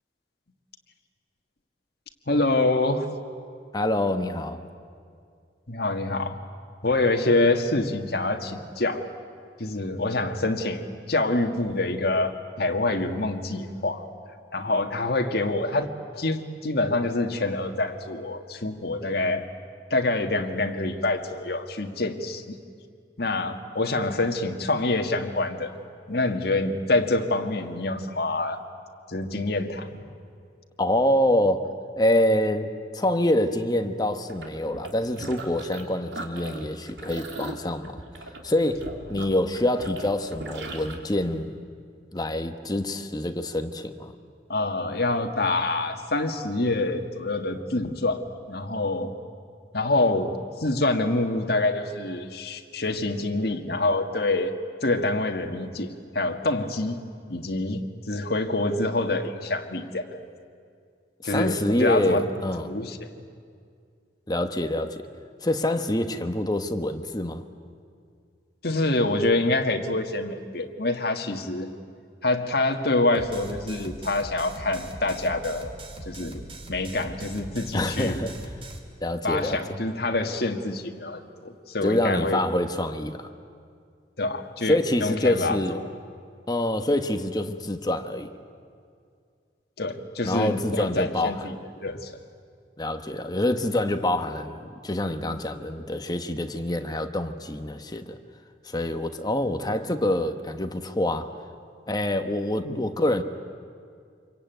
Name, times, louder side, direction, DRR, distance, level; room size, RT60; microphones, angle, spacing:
voice 1, 2.3-3.1 5.7-6.4 6.8-9.1 9.6-14.1 14.5-15.9 16.1-19.5 19.9-22.6 23.2-25.7 26.1-28.6 29.1-30.0 44.5-49.1 49.7-54.6 54.8-57.0 57.3-60.2 61.2-62.2 62.7-63.2 68.6-71.7 72.2-75.7 76.1-78.2 79.2-82.4 84.2-85.8 89.8-92.1 99.7-99.8 102.6-102.8, left 2 dB, 60° left, 5 dB, 1.8 m, -26 dB
voice 2, 3.7-4.7 30.8-31.7 32.0-38.0 38.4-41.6 42.1-44.1 61.2-62.7 64.3-65.0 65.4-67.4 77.7-78.3 79.0-79.6 81.8-83.3 84.6-85.8 86.5-88.3 90.2-91.4 92.8-98.2 98.6-101.3 101.9-103.2, left 1 dB, 20° left, 7 dB, 1.3 m, -26 dB
sound 1, 34.3-35.8 36.1-40.9, right 2 dB, 85° right, 3.0 m, -39 dB
sound 2, 73.1-78.8, right 1 dB, 30° right, 2.6 m, -41 dB
27.0 x 23.0 x 9.2 m, 2.3 s
head